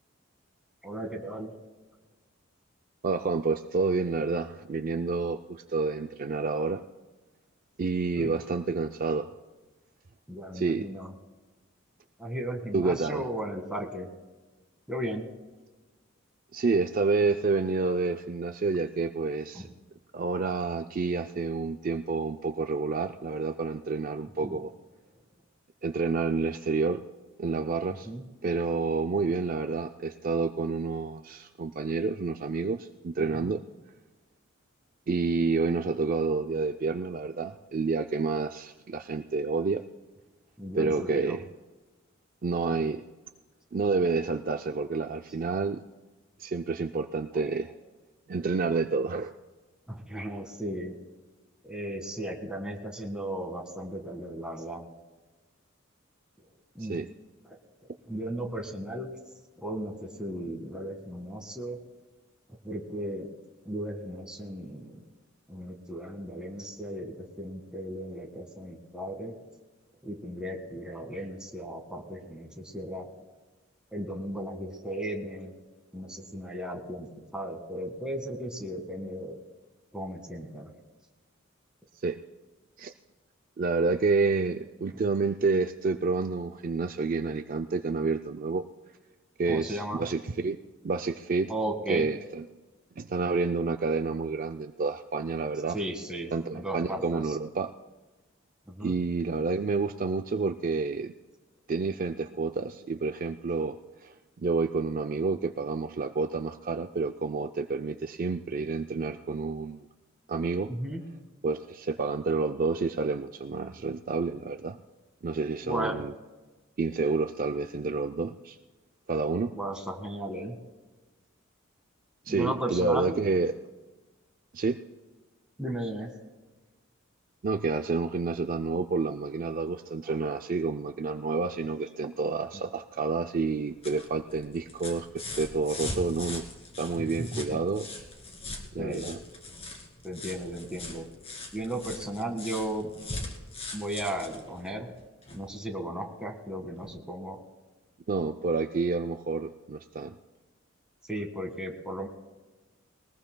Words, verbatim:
Hola, ¿qué tal? Hola Juan, pues todo bien, la verdad, viniendo justo de entrenar ahora y Uy, bastante cansado. ya me Sí, imagino. ¿Has ido al ¿tú qué gimnasio tal? o al parque? Yo bien. Sí, esta vez he venido del gimnasio ya que pues ahora aquí hace un tiempo un poco regular, la verdad, para entrenar un Ujú, poco, entrenar en el exterior, en las barras, ujú, pero muy bien, la verdad. He estado con unos compañeros, unos amigos, ujú. entrenando. Y hoy nos ha tocado día de pierna, la verdad, el día que más la gente odia, Un día de pero sufrido. que no hay, no debe de saltarse, porque la- al final siempre es importante entrenar de todo. Bueno, sí. Eh, sí, aquí también está siendo bastante tarde, la verdad. Mm, Sí, Yo en lo personal, hoy no sé si voy al gimnasio, porque yo al gimnasio en, en mi ciudad, en Valencia, y ahorita estoy en Puebla, en la casa de mis padres, y tendría que ir a Valencia, aparte del gimnasio cierra el domingo a las diez pe eme, no sé si me vaya a dar tiempo, ¿sabes? Pero puede ser que sí, depende de cómo me sienta. sí. La verdad que últimamente estoy probando un gimnasio aquí en Alicante que han abierto nuevo, que ¿Cómo se es llama? Basic Fit, Basic Fit, Ok, que están, están abriendo una cadena muy grande en toda España, la verdad, sí, sí, tanto en en todas España como en partes. Europa. Ujú, Y la verdad que me gusta mucho porque tiene diferentes cuotas y por ejemplo yo voy con un amigo que pagamos la cuota más cara, pero como te permite siempre ir a entrenar con un amigo, ujú. pues se paga entre los dos y sale mucho más rentable, la verdad. No sé si son Bueno, quince euros tal vez entre los dos, cada uno. bueno, está genial, ¿eh? Yo en lo Sí, y la verdad personal, que sí, dime, dime. no, que al ser un gimnasio tan nuevo, pues las máquinas da gusto entrenar así, con máquinas nuevas, sino que estén todas atascadas y que le falten discos, que esté todo roto. No, no, está muy bien cuidado, la verdad. Sí, te entiendo, te entiendo. Yo en lo personal, yo voy a poner, no sé si lo conozcas, creo que no, supongo. No, por aquí a lo mejor no están. Sí, porque por lo,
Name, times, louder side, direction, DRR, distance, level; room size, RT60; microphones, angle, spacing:
voice 1, 0.8-1.5 8.2-8.3 10.3-11.1 12.2-14.1 14.9-15.3 19.6-19.7 24.4-24.6 28.1-28.2 33.3-33.5 40.6-41.4 47.3-47.6 49.9-50.9 51.6-54.8 56.8-57.0 57.4-57.6 58.1-59.1 59.6-61.8 62.6-63.3 63.6-65.1 65.5-69.4 70.0-73.1 73.9-75.5 75.9-77.1 77.3-79.4 79.9-80.7 89.5-90.1 91.5-92.1 95.7-97.4 98.7-99.0 110.7-111.0 115.6-116.0 119.5-120.6 122.3-123.2 125.6-126.1 130.0-130.2 132.5-132.6 136.9-137.6 138.8-139.1 140.0-141.0 141.5-142.9 143.7-144.9 145.3-147.4 151.1-152.1, right 1 dB, 5° right, 2 dB, 1.8 m, -35 dB
voice 2, 3.0-6.8 7.8-9.3 10.5-10.9 12.7-13.2 16.5-19.7 20.1-24.7 25.8-27.0 27.4-28.1 28.4-33.6 35.1-39.8 40.8-41.5 42.4-43.0 43.7-45.8 46.4-47.7 48.3-49.3 56.8-57.1 82.0-82.2 82.8-82.9 83.6-88.6 89.4-91.5 91.9-92.4 93.0-95.8 96.3-97.7 98.8-101.1 101.7-109.9 110.3-110.7 111.4-114.8 115.2-116.1 116.8-118.6 119.1-119.5 122.3-123.5 124.5-124.8 127.4-136.4 136.8-137.9 138.7-139.2 148.1-150.2, right 4 dB, 40° right, 7 dB, 0.4 m, -29 dB
sound 1, 133.5-145.5 146.8-146.9, left 2 dB, 30° left, 2.0 m, -41 dB
21.0 x 20.0 x 2.2 m, 1.2 s
head